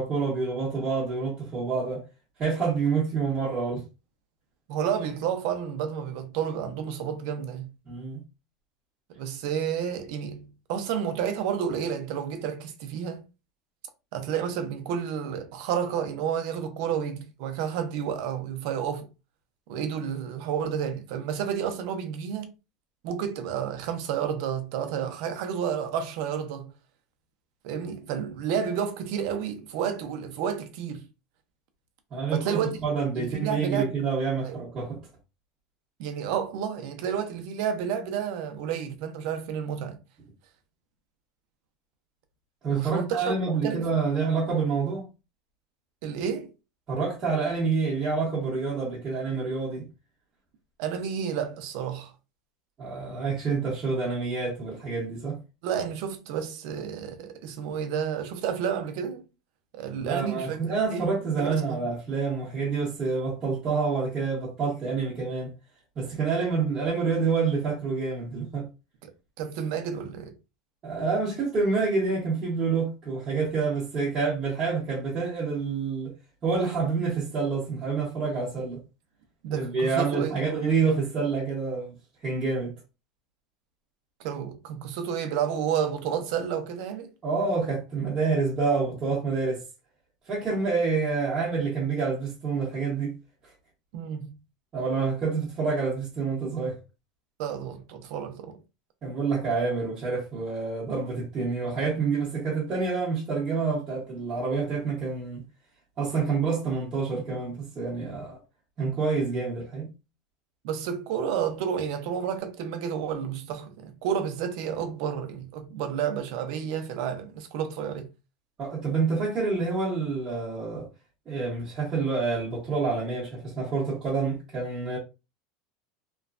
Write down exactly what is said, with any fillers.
كورة بيخبطوا بعض وينطوا فوق بعض. خايف حد يموت فيهم مرة والله. هو لا بيطلعوا فعلا بعد ما بيبطلوا بيبقى عندهم إصابات جامدة يعني. مم. بس يعني أصلا متعتها برضه قليلة، أنت لو جيت ركزت فيها هتلاقي مثلا من كل حركة إن هو ياخد الكورة ويجري وبعد كده حد يوقعه فيقفه وإيده الحوار ده تاني، فالمسافة دي أصلا إن هو بيجريها ممكن تبقى خمسة ياردة تلاتة حاجة حاجة صغيرة عشرة ياردة، فاهمني؟ فاللعب بيقف كتير قوي في وقت في وقت كتير، أنا نفسي فتلاقي كرة الوقت قدم اللي فيه بيتم لعب يجري لعب كده ويعمل حركات. يعني اه والله يعني تلاقي الوقت اللي فيه لعب لعب ده قليل، فانت مش عارف فين المتعة. طب اتفرجت على و18 أنمي قبل محترف. كده ليه علاقة بالموضوع؟ الايه؟ اتفرجت على أنمي ليه علاقة بالرياضة قبل كده، أنمي رياضي؟ انا بيه لا الصراحة. آه، مالكش أنت في شغل أنميات والحاجات دي صح؟ لا يعني شفت بس آه، اسمه ايه ده، شفت افلام قبل كده لا الانمي مش ما كنت فاكر انا ايه اتفرجت فاكر زمان اسمه. على افلام والحاجات دي بس بطلتها وبعد كده بطلت انمي كمان. بس كان انمي الانمي الرياضي هو اللي فاكره جامد دلوقتي. كابتن ماجد ولا ايه؟ انا مشكلة الماجد يعني كان فيه بلو لوك وحاجات كده، بس كانت بالحقيقة كانت بتنقل ال... هو اللي حببني في السلة اصلا، حببني اتفرج على سلة. ده كان قصته بيعمل ايه؟ حاجات غريبة في السلة كده، كان جامد. كانوا كان قصته ايه، بيلعبوا هو بطولات سلة وكده يعني؟ اه كانت مدارس بقى وبطولات مدارس. فاكر م- عامر اللي كان بيجي على سبيستون والحاجات دي؟ امم. طب انا كنت بتتفرج على سبيستون وانت صغير. لا ده كنت بتفرج طبعا. كان بيقول لك عامر ومش عارف آه، ضربة التنين وحاجات من دي، بس كانت التانية بقى مش ترجمة بتاعت العربية بتاعتنا، كان أصلا كان بلس تمنتاشر كمان، بس يعني آه، كان كويس جامد الحقيقة. بس الكورة طول يعني طول عمرها كابتن ماجد هو اللي مستحوذ، يعني الكورة بالذات هي أكبر يعني أكبر لعبة شعبية في العالم، الناس كلها بتتفرج عليها. آه، طب أنت فاكر اللي هو ال- آه، آه، مش عارف ال- البطولة العالمية، مش عارف اسمها كرة القدم، كان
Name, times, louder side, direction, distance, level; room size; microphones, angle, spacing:
voice 1, 0.0-2.0 2.4-3.8 7.8-8.2 32.1-35.0 42.6-45.1 46.9-49.9 52.8-55.4 60.0-65.5 66.0-68.7 70.8-76.1 76.4-78.8 79.5-81.9 82.2-82.7 87.2-89.6 90.3-93.1 94.7-96.8 99.0-105.4 106.0-108.4 108.8-109.9 118.6-120.9 121.3-125.0, right 4 dB, 25° right, 1.0 m, -27 dB
voice 2, 4.7-7.7 9.1-13.2 14.1-19.1 19.7-22.5 23.0-26.7 27.6-31.1 32.3-32.8 33.2-33.9 34.4-34.6 36.0-40.0 42.7-43.9 46.0-46.5 50.8-52.1 55.6-59.2 59.7-60.6 60.9-61.1 61.4-61.9 69.0-69.1 69.4-70.4 79.4-80.5 84.2-87.1 93.9-94.3 97.4-98.6 110.6-118.1, right 8 dB, 55° right, 0.6 m, -31 dB
3.0 x 2.2 x 2.4 m
supercardioid pair, 175°, 3 cm